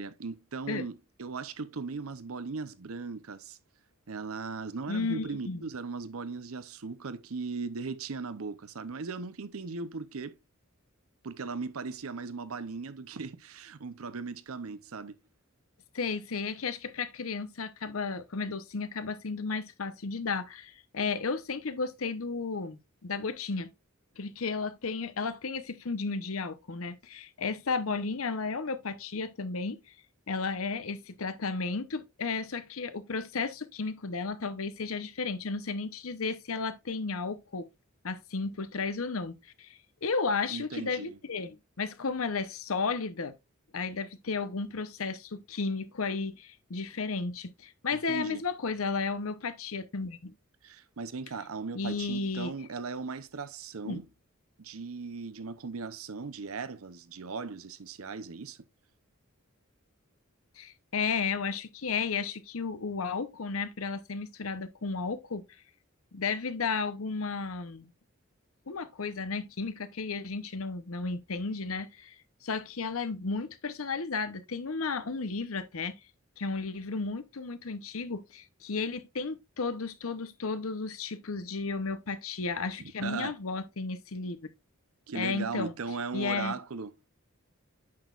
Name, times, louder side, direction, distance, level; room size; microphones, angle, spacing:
voice 1, 0.0-3.6 4.1-10.4 11.2-15.2 40.5-41.2 47.9-48.4 50.6-54.1 54.6-58.6 82.8-83.4 85.1-86.9, right 4 dB, 85° right, 0.7 m, -38 dB
voice 2, 4.9-5.6 15.9-23.7 24.2-29.8 30.3-37.7 38.0-39.7 40.0-43.3 43.7-50.3 51.7-52.5 53.9-54.0 60.6-65.4 66.1-67.9 68.7-72.1 72.4-76.0 76.4-84.4 85.1-85.7 86.1-86.5, left 4 dB, 80° left, 0.8 m, -33 dB
8.6 x 6.2 x 2.4 m
head